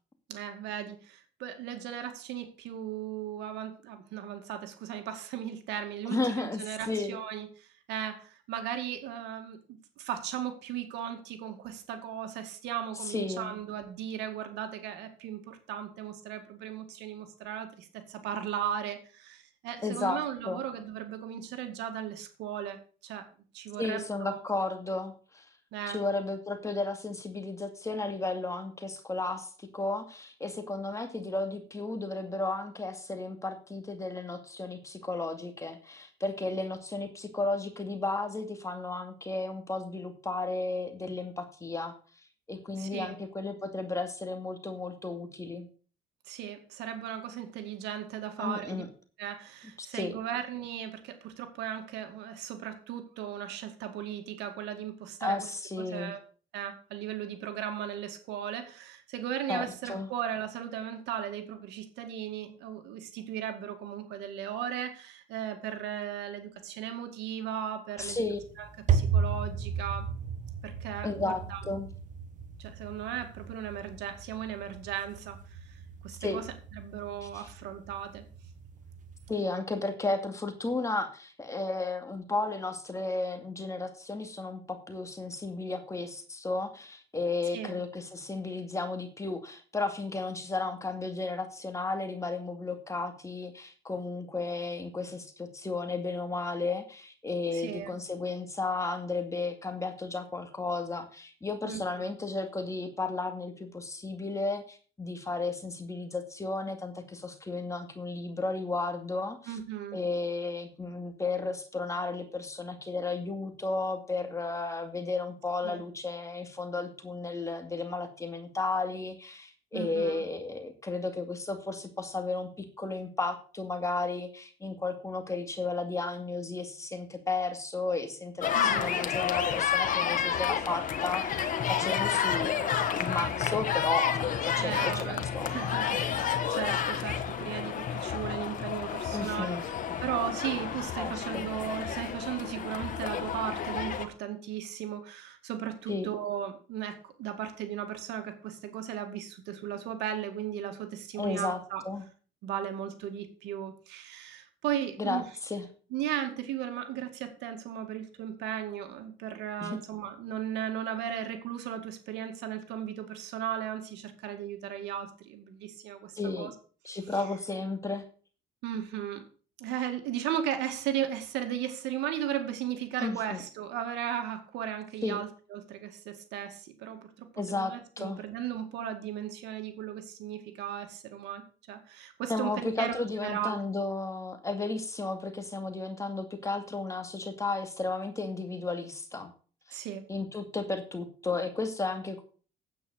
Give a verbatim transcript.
Eh, vedi. P le generazioni più avan a no avanzate scusami, passami il termine, le ultime Sì. generazioni, eh, magari, uhm, f facciamo più i conti con questa cosa e stiamo Sì. cominciando a dire: "Guardate che è più importante mostrare le proprie emozioni, mostrare la tristezza, parlare." Eh, secondo me è un lavoro Esatto. che dovrebbe cominciare già dalle scuole, cioè ci Sì, vorrebbe son proprio d'accordo. Ci eh. vorrebbe proprio della sensibilizzazione a livello anche scolastico e secondo me, ti dirò di più, dovrebbero anche essere impartite delle nozioni psicologiche, perché le nozioni psicologiche di base ti fanno anche un po' sviluppare dell'empatia e quindi Sì. anche quelle potrebbero essere molto, molto utili. Sì, sarebbe una cosa intelligente da fare, di Mh-mh. perché se i Sì. governi perché purtroppo è anche u è soprattutto una scelta politica quella di impostare Eh queste cose sì. eh, a livello di programma nelle scuole. Se i governi avessero a Certo. cuore la salute mentale dei propri cittadini, u istituirebbero comunque delle ore, ehm, per l'educazione emotiva, per Sì. l'educazione anche psicologica, perché guarda, Esatto. cioè secondo me è proprio un'emerge siamo in emergenza. Queste cose Sì. andrebbero affrontate. Sì, anche perché per fortuna, ehm, un po' le nostre generazioni sono un po' più sensibili a questo e Sì. credo che sensibilizziamo di più, però finché non ci sarà un cambio generazionale rimarremo bloccati comunque in questa situazione, bene o male, e di Sì. conseguenza andrebbe cambiato già qualcosa. Io Mh-mh. personalmente cerco di parlarne il più possibile, di fare sensibilizzazione, tant'è che sto scrivendo anche un libro a riguardo, Mh-mh. ehm, mhmm, per spronare le persone a chiedere aiuto, per vedere un po' la Sì. luce in fondo al tunnel delle malattie mentali, Mh-mh. e credo che questo forse possa avere un piccolo impatto magari in qualcuno che riceve la diagnosi e si sente perso e sente la testimonianza di una persona che invece ce l'ha fatta, facendo su il mazzo, però facendo ce l'ha insomma. Certo, certo, prima di tutto ci vuole l'impegno personale. Mh-mh. Però sì, tu stai Eh sì. facendo stai facendo sicuramente la tua parte ed è importantissimo, Sì. soprattutto, mhmm, ecco, da parte di una persona che queste cose le ha vissute sulla sua pelle, quindi la sua testimonianza Esatto. vale molto di più. Poi, mhmm, Grazie. niente figura ma grazie a te insomma per il tuo impegno, per insomma non non avere recluso la tua esperienza nel tuo ambito personale, anzi cercare di aiutare gli altri. È bellissima questa cosa. Sì, ci provo sempre. Mh-mh. Eh, diciamo che essere essere degli esseri umani dovrebbe significare Mh-mh. questo, avere a cuore anche gli Sì. altri oltre che se stessi, però purtroppo secondo me stiamo Esatto. perdendo un po' la dimensione di quello che significa essere umani, cioè questo è un Stiamo più che pensiero altro generale. diventando è verissimo, perché stiamo diventando più che altro una società estremamente individualista, Sì. in tutto e per tutto, e questo è anche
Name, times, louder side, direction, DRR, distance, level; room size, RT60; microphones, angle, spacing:
voice 1, 0.3-9.6 10.0-23.3 23.5-24.4 25.7-26.0 42.8-43.1 46.3-48.8 49.2-55.5 55.8-56.2 56.5-68.2 68.6-70.1 70.6-71.6 72.6-76.4 76.7-78.2 87.5-87.8 97.5-98.0 101.6-101.8 109.5-110.0 115.6-115.8 119.7-120.3 128.5-129.1 134.6-139.7 140.0-151.8 152.4-155.2 155.9-166.5 167.1-167.2 168.6-169.2 169.6-183.6 189.7-190.1, right 10 dB, 85° right, 6 dB, 2.2 m, -36 dB
voice 2, 6.1-7.2 13.0-13.5 19.8-20.6 23.8-25.5 25.8-41.9 42.5-45.7 48.4-48.9 49.9-50.2 55.2-56.1 59.5-60.1 68.0-68.4 71.0-71.9 76.2-76.4 77.2-77.5 79.3-109.6 109.9-135.7 139.1-139.6 141.0-141.4 145.9-146.1 151.2-151.6 151.8-152.1 155.0-155.7 159.6-159.8 166.1-166.5 166.8-168.0 173.0-173.4 175.0-175.2 177.4-178.2 182.3-189.3 189.7-189.8 190.1-192.2, left 3 dB, 15° left, 7 dB, 2.3 m, -34 dB
sound 1, 68.0-79.3, right 6 dB, 45° right, 1.2 m, -35 dB
sound 2, 128.4-144.1, left 8 dB, 50° left, 1.4 m, -30 dB
9.5 x 8.4 x 6.5 m, 0.39 s
cardioid pair, 115°, 17 cm